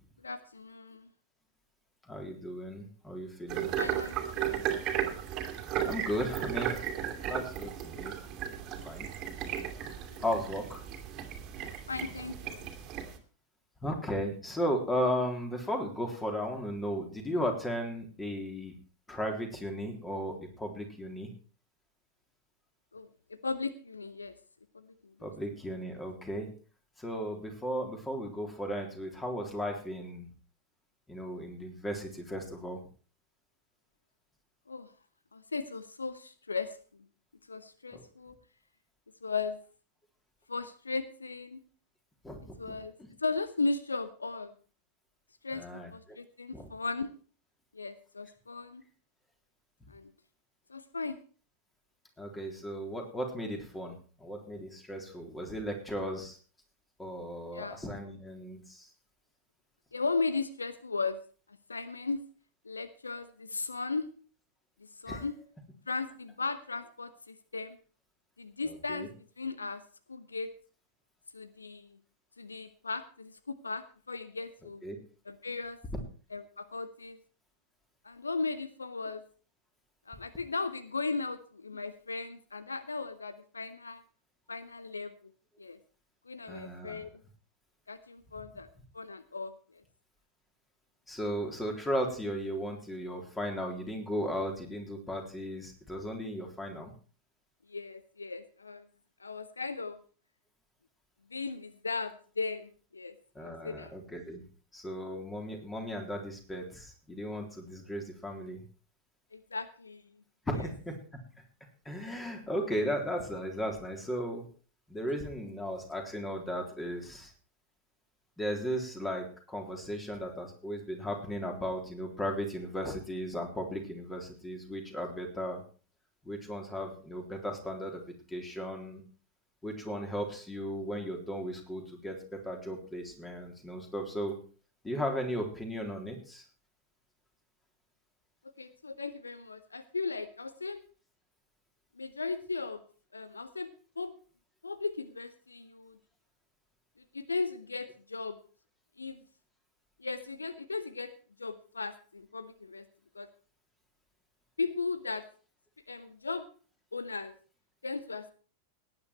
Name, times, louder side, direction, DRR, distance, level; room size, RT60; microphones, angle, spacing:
voice 1, 0.2-1.1 3.6-4.8 10.1-10.2 11.9-12.7 22.9-24.4 24.7-25.3 34.7-34.9 35.3-37.1 37.5-38.4 39.2-39.6 40.5-41.7 42.6-42.9 43.2-44.5 45.4-47.1 47.7-48.8 49.9-50.1 50.7-51.2 57.5-57.8 59.9-61.2 61.5-62.2 62.6-64.1 64.8-65.3 65.9-67.8 68.4-69.1 69.4-69.8 70.1-70.5 71.3-72.0 72.4-74.8 75.3-75.8 76.3-77.2 78.0-79.2 80.1-84.0 84.5-85.1 85.6-85.8 86.3-87.2 87.9-88.7 88.9-89.8 97.7-98.9 99.2-100.0 101.3-103.9 109.3-110.2 110.5-110.7 138.6-140.8 142.0-142.8 143.1-143.7 144.0-144.1 144.6-146.0 147.1-148.4 149.0-149.2 150.0-151.1 151.4-152.9 153.1-153.3 154.6-155.2 155.9-156.5 156.9-157.3 157.8-158.3, left 4 dB, 75° left, 15 dB, 0.8 m, -37 dB
voice 2, 2.0-3.7 5.8-6.8 7.2-8.2 8.7-9.1 10.2-10.8 13.8-18.7 19.1-21.3 25.2-26.5 27.0-30.3 31.1-32.8 37.9-38.0 42.2-43.1 45.5-46.2 46.5-46.7 52.2-56.4 57.0-58.9 65.1-65.3 68.7-69.1 74.8-75.0 86.5-87.0 91.1-96.9 103.4-104.4 104.7-108.6 110.5-111.0 111.9-114.5 114.9-117.3 118.4-125.6 126.2-129.0 129.6-134.4 134.8-136.4, equal, 10° left, 3 dB, 3.7 m, -36 dB
sound 1, 3.5-13.2, right 10 dB, 35° right, 2.4 m, -35 dB
18.0 x 9.8 x 4.6 m, 0.39 s
figure-of-eight pair, 90°, 0 cm